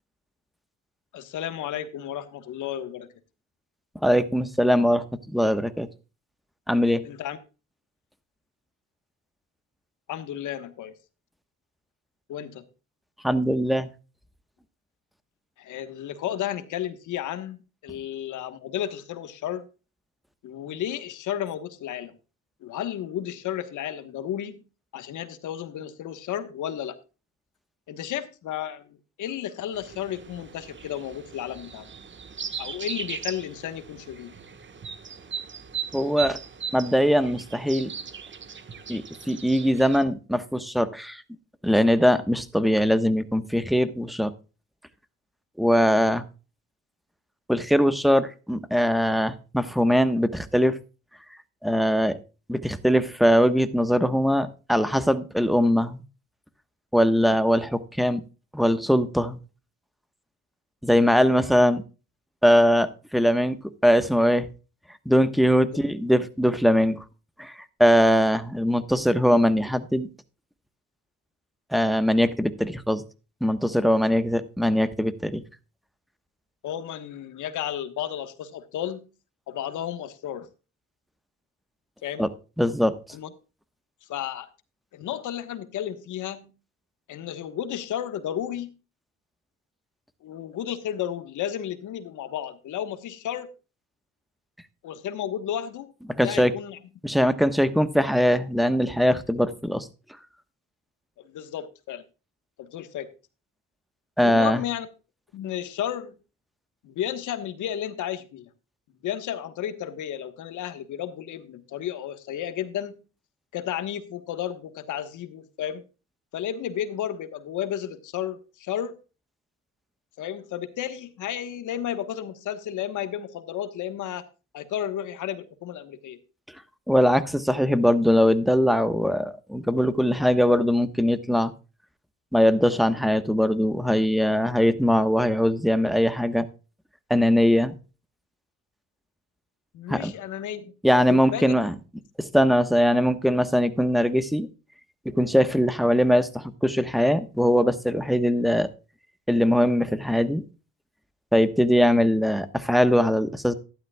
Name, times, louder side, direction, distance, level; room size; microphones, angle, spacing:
voice 1, 1.1-3.1 7.0-7.4 10.1-10.9 12.3-12.6 15.6-19.6 20.4-22.1 22.6-24.6 24.9-27.0 27.9-31.9 32.6-34.3 65.7-65.8 76.6-79.1 79.5-80.5 82.0-82.3 83.1-83.3 84.1-84.5 84.9-86.5 87.1-88.7 90.2-93.5 94.8-96.8 101.2-102.0 102.6-103.1 104.2-104.9 105.3-106.2 106.8-108.5 109.0-112.9 113.5-115.8 116.3-118.9 120.2-124.2 124.5-126.2 139.7-141.5, left 10 dB, 80° left, 1.4 m, -33 dB
voice 2, 4.0-5.9 6.7-7.0 13.2-13.9 35.9-36.4 36.7-37.9 38.9-41.2 41.6-44.3 45.6-46.2 47.5-50.8 51.6-52.2 52.5-56.0 56.9-58.2 58.5-59.4 60.8-61.8 62.4-64.5 65.0-67.0 67.4-67.5 67.8-70.1 71.7-73.0 73.4-75.4 82.2-82.3 82.6-83.0 96.2-96.5 97.0-99.9 104.2-104.6 126.9-131.5 132.3-136.5 137.1-137.7 139.9-140.1 140.8-141.7 142.2-144.5 145.0-148.7 149.3-150.4 151.3-153.5, equal, ahead, 1.2 m, -21 dB
sound 1, 29.7-40.0, right 6 dB, 40° right, 1.4 m, -38 dB
12.5 x 11.5 x 2.3 m
cardioid pair, 90°, 30 cm